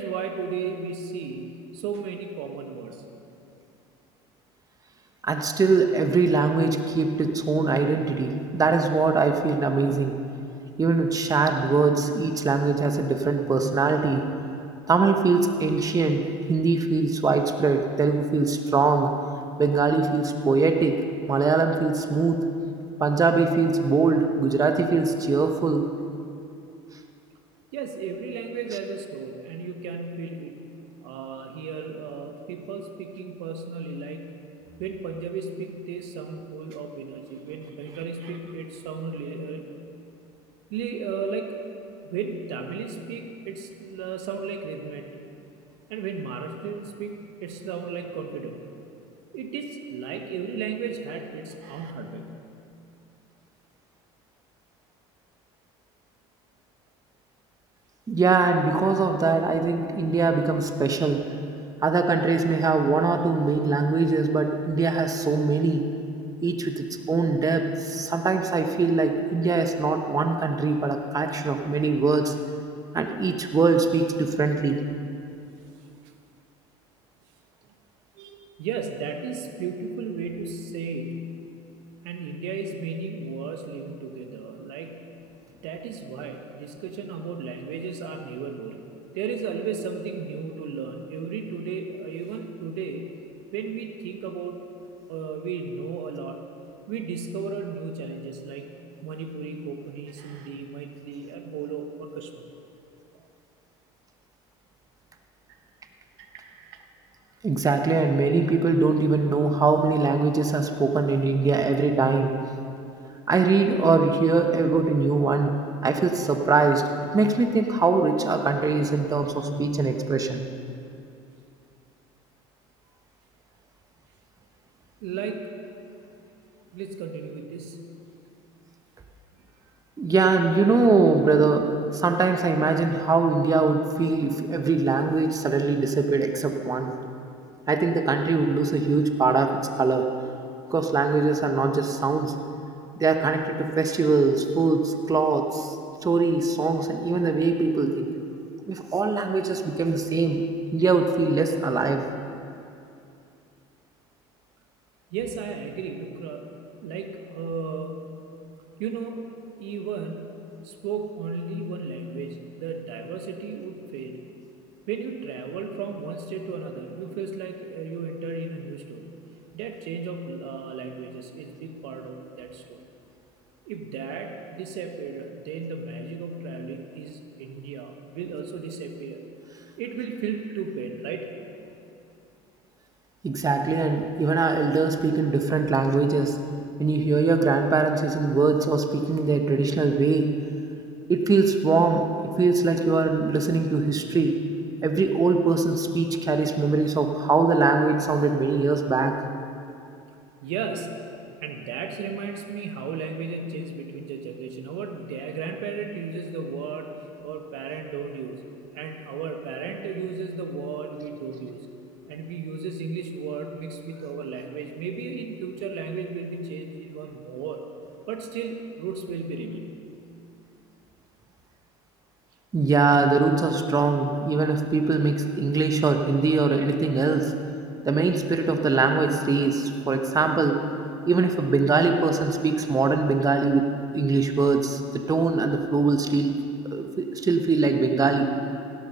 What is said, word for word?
Why today we see so many common words. And still every language kept its own identity. That is what I feel amazing. Even with shared words, each language has a different personality. Tamil feels ancient, Hindi feels widespread, Telugu feels strong, Bengali feels poetic, Malayalam feels smooth, Punjabi feels bold, Gujarati feels cheerful. Yes, every language has a story, and you can feel it. Uh, here, uh, people speaking personally, like when Punjabi speak, they sound full of energy. When Bengali speak, it sound li- uh, li- uh, like when Tamil speak, it's uh, sound like regret, and when Maharashtrian speak, it sound like confident. It is like every language had its own heartbeat. Yeah, and because of that, I think India becomes special. Other countries may have one or two main languages, but India has so many, each with its own depth. Sometimes I feel like India is not one country but a collection of many words, and each word speaks differently. Yes, that is beautiful way to say it. And India is many words living together. Like that is why discussion about languages are never boring. There is always something new to learn. Every today, even today, when we think about, uh, we know a lot. We discover new challenges like Manipuri, Kokani, Sindhi, Maithili, and Bolo or Kashmiri. Exactly, and many people don't even know how many languages are spoken in India every time. I read or hear about a new one. I feel surprised. It makes me think how rich our country is in terms of speech and expression. Like, let's continue with this. Yeah, and you know, brother, sometimes I imagine how India would feel if every language suddenly disappeared except one. I think the country would lose a huge part of its color because languages are not just sounds, they are connected to festivals, foods, clothes, stories, songs, and even the way people think. If all languages became the same, India would feel less alive. Yes, I agree. Because, like, uh, you know, even spoke only one language, the diversity would fade. When you travel from one state to another, you feel like uh, you enter in a new story. That change of uh, languages is big part of that story. If that disappeared, then the magic of traveling is India will also disappear. It will feel too pain, right? Exactly, and even our elders speak in different languages. When you hear your grandparents using words or speaking in their traditional way, it feels warm. It feels like you are listening to history. Every old person's speech carries memories of how the language sounded many years back. Yes, and that reminds me how language has changed between the generation. Our da- grandparent uses the word our parent don't use, and our parent uses the word we don't use, and we uses English word mixed with our language. Maybe in future language will be changed even more, but still roots will be remain. Yeah, the roots are strong, even if people mix English or Hindi or anything else. The main spirit of the language stays. For example, even if a Bengali person speaks modern Bengali with English words, the tone and the flow will still, uh, f- still feel like Bengali.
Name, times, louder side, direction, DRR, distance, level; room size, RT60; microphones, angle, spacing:
voice 1, 0.0-3.0 27.7-30.6 31.0-34.2 34.8-39.7 40.7-41.6 42.0-45.2 45.9-48.6 49.3-52.3 75.7-75.8 78.2-81.3 82.0-85.1 85.6-88.8 89.1-93.1 93.5-94.6 95.1-96.4 96.9-98.7 99.0-102.5 106.2-106.8 125.0-125.5 126.7-127.9 155.1-158.0 158.8-159.2 159.6-164.2 164.9-169.1 169.5-172.8 173.6-179.2 179.8-181.3 200.4-201.0 201.4-206.9 207.2-208.4 208.7-211.7 212.1-217.6 218.1-219.6, right 5 dB, 75° right, 6 dB, 1.4 m, -34 dB
voice 2, 5.2-10.2 10.8-14.3 14.9-19.1 19.6-21.0 21.3-22.5 23.0-25.9 58.1-61.3 61.8-65.9 66.4-72.3 72.9-74.8 107.4-112.4 113.3-115.6 115.8-116.9 117.1-120.5 130.0-136.9 137.7-140.1 140.7-142.4 143.0-145.8 146.0-148.1 148.7-150.4 150.7-152.0 183.2-186.4 186.8-190.3 191.1-194.4 194.8-199.2 222.5-227.3 227.8-230.6 231.1-236.4 236.7-238.2, right 4 dB, 25° right, 6 dB, 1.2 m, -22 dB
16.5 x 12.5 x 5.5 m, 2.6 s
hypercardioid pair, 85°, 14 cm